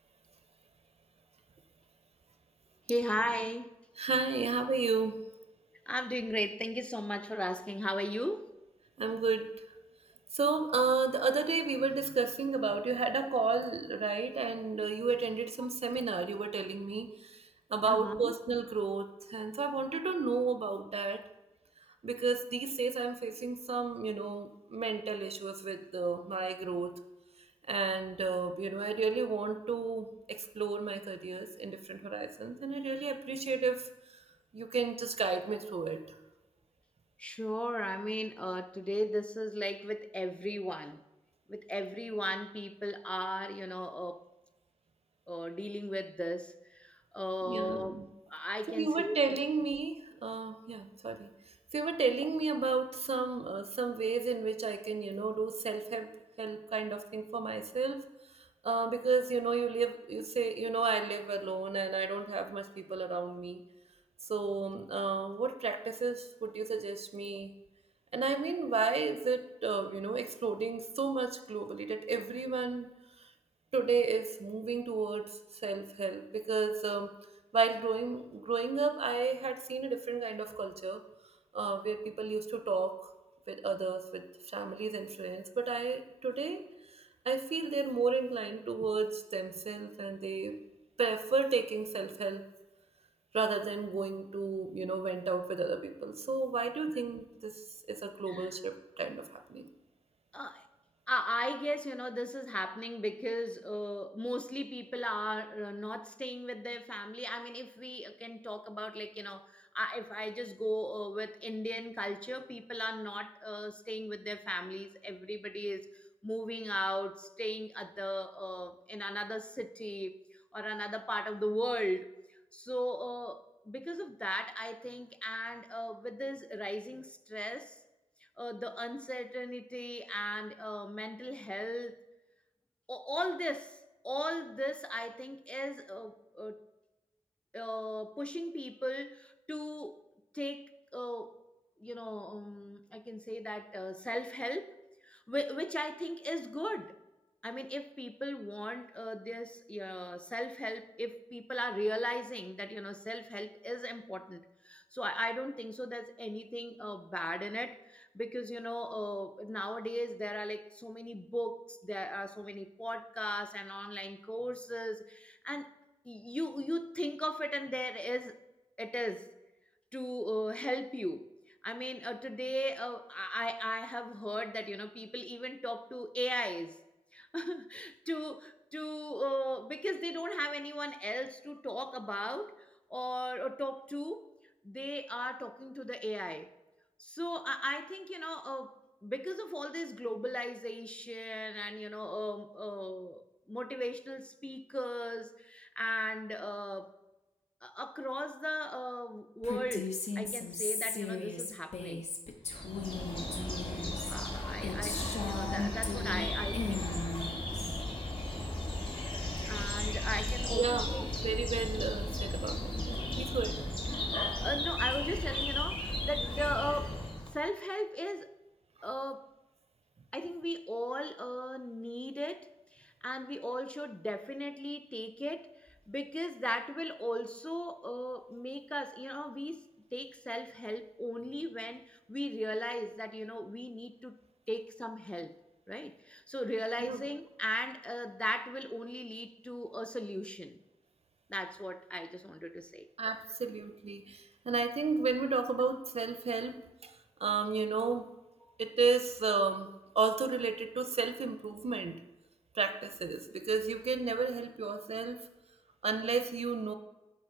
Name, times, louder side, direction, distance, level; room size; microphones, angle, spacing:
voice 1, 2.9-3.7 5.9-8.5 17.8-18.3 37.2-41.0 41.5-44.2 45.3-48.0 48.3-49.4 98.3-98.5 100.3-100.7 101.1-120.1 120.5-122.1 122.5-127.7 128.4-132.0 132.9-133.8 134.0-136.6 137.5-140.0 140.3-141.4 141.8-144.7 145.0-146.9 147.4-165.7 166.0-168.3 168.8-169.3 169.9-171.3 171.6-176.8 177.1-184.3 184.6-186.5 187.0-188.7 189.0-196.9 197.6-202.0 204.1-206.9 209.2-211.6 214.4-217.0 217.3-218.3 218.8-219.3 220.1-225.5 225.9-229.6 229.9-234.2 234.5-235.3 235.7-240.6 241.3-242.9, equal, 10° left, 0.4 m, -37 dB
voice 2, 4.0-5.2 9.0-9.5 10.3-21.2 22.0-26.9 27.7-33.9 34.5-36.2 47.5-48.0 48.7-56.1 56.4-58.0 58.3-63.6 64.3-67.5 68.1-72.9 73.2-73.3 73.7-77.1 77.5-81.0 81.5-83.1 83.5-90.6 91.0-92.4 93.3-99.7 210.5-213.6 236.8-237.0 243.0-246.9 247.2-248.0 248.6-249.7 250.0-252.0 252.5-255.2 255.8-256.7, right 4 dB, 65° right, 0.5 m, -33 dB
Female speech woman speaking, 199.4-206.3 206.5-207.8, left 3 dB, 80° left, 0.8 m, -37 dB
sound 1, 202.5-217.3, left 1 dB, 50° left, 1.3 m, -36 dB
6.4 x 4.6 x 3.7 m
wide cardioid pair, 50°, 11 cm